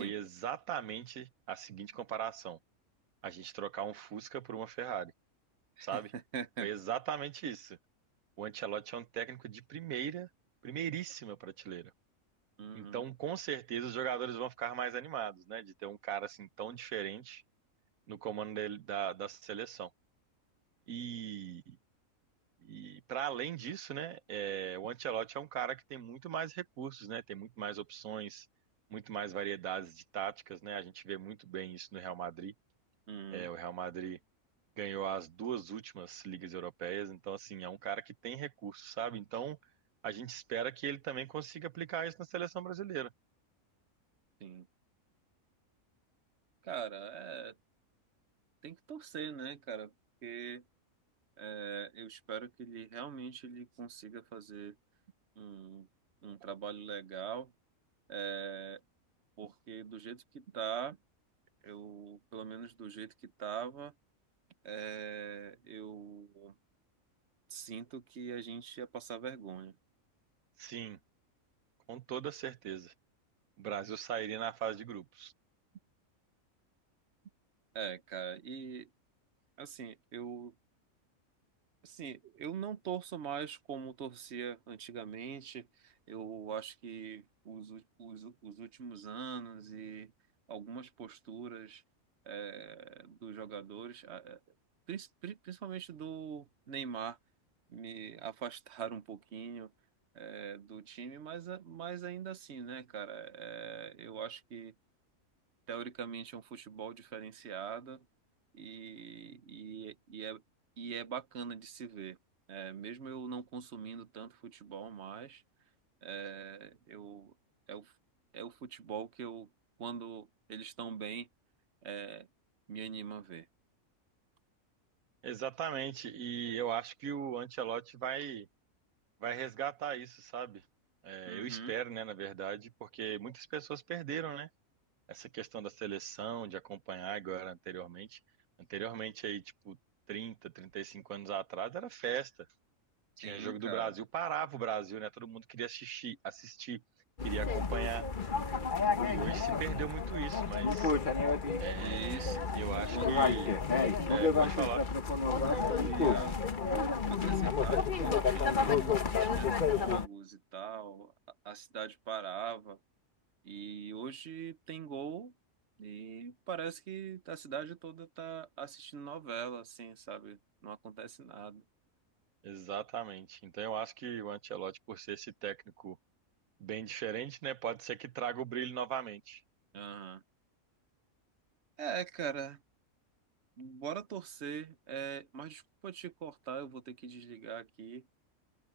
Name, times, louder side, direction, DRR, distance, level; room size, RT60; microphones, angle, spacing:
voice 1, 0.0-2.6 3.2-5.1 5.8-6.1 6.6-7.8 8.4-10.3 10.6-11.9 12.7-17.4 18.1-19.9 20.9-21.8 22.6-28.5 28.9-32.5 33.3-34.2 34.8-39.6 40.0-43.1 70.6-71.0 71.9-72.9 73.6-75.3 125.2-128.5 129.2-130.6 131.0-134.5 135.1-138.2 138.7-139.8 140.1-142.3 143.2-146.8 147.2-148.1 149.0-150.9 151.6-153.6 154.1-154.9 172.4-176.0 176.6-179.4, right 9 dB, 75° right, 1.3 m, -39 dB
voice 2, 5.8-6.7 12.6-13.0 33.1-33.5 44.4-44.7 46.6-47.5 48.6-49.9 50.2-50.6 51.4-54.7 55.4-55.9 56.2-57.5 58.1-58.8 59.4-61.0 61.6-63.9 64.6-66.5 67.5-69.7 77.7-78.9 79.6-80.5 81.8-90.1 90.5-91.8 92.3-94.4 94.9-97.2 97.7-99.7 100.1-104.7 105.7-108.1 108.5-110.4 110.8-112.2 112.5-115.4 116.0-117.3 117.7-117.9 118.3-119.5 119.8-121.3 121.8-122.3 122.7-123.5 131.3-131.7 143.2-143.9 151.8-152.5 152.9-153.1 155.4-156.4 157.1-161.1 161.4-162.8 163.4-165.3 165.8-171.6 179.7-180.2 181.8-182.6 183.6-188.1, right 7 dB, 55° right, 1.1 m, -43 dB
sound 1, 147.2-160.1, left 5 dB, 40° left, 1.1 m, -31 dB
open air
omnidirectional pair, 1.5 m